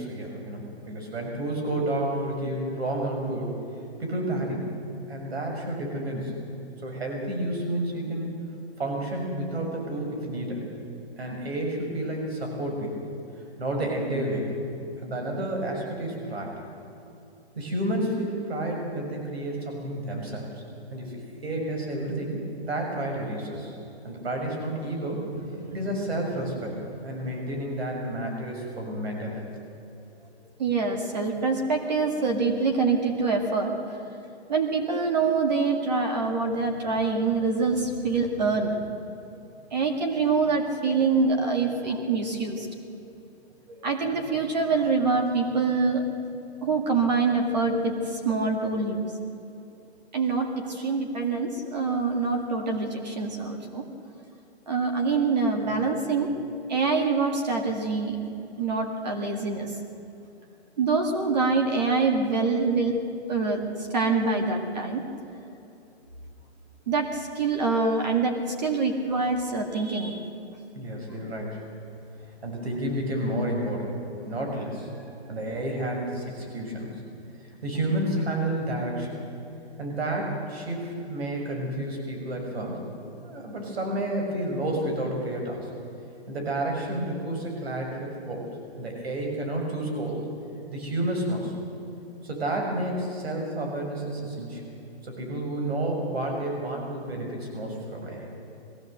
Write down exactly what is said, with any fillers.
here, you know, because when tools go down with the wrong output, people panic, and that show dependency. So healthy use means you can function without the tool if needed, and A I should be like the support vehicle, not the entire vehicle. And the another aspect is pride. The humans feel pride when they create something themselves, and if A I does everything, that pride reduces. And the pride is not ego; it is a self-respect, and maintaining that matters for mental health. Yes, self respect is uh, deeply connected to effort. When people know they try uh, what they are trying, results feel earned. A I can remove that feeling uh, if it misused. I think the future will reward people who combine effort with small tool use and not extreme dependence, uh, not total rejections also. Uh, again, uh, balancing A I rewards strategy, not uh, laziness. Those who guide A I well will uh, stand by that time. That skill uh, and that still requires uh, thinking. Yes, you're right. And the thinking became more important, not less. And the A I handles executions. The humans handle direction. And that shift may confuse people at first. Uh, But some may feel lost without a clear task. And the direction removes the clarity of goals. The A I cannot choose goals. The humans must. So that makes self-awareness is essential. So people who know what they want will benefit most from A I.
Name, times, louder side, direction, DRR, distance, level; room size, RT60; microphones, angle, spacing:
voice 1, 0.0-3.5 4.0-4.7 5.1-6.4 6.8-8.4 8.8-10.7 11.2-13.0 13.6-14.6 15.0-16.5 17.6-20.6 20.9-23.8 24.0-25.2 25.7-26.8 27.0-29.5 70.7-71.6 72.4-76.9 77.6-79.1 79.8-82.8 83.2-85.7 86.3-88.5 88.8-90.2 90.7-91.5 92.2-94.6 95.0-98.3, right 1 dB, 70° right, 1 dB, 6.3 m, -30 dB
voice 2, 25.6-25.9 30.6-33.7 34.5-38.8 39.7-42.7 43.7-46.0 46.6-49.1 50.1-53.8 54.7-58.2 58.6-59.7 60.8-63.0 63.3-65.0 66.9-70.2, right 4 dB, 40° right, 3 dB, 2.0 m, -25 dB
21.5 x 16.0 x 7.9 m, 2.8 s
hypercardioid pair, 170°, 33 cm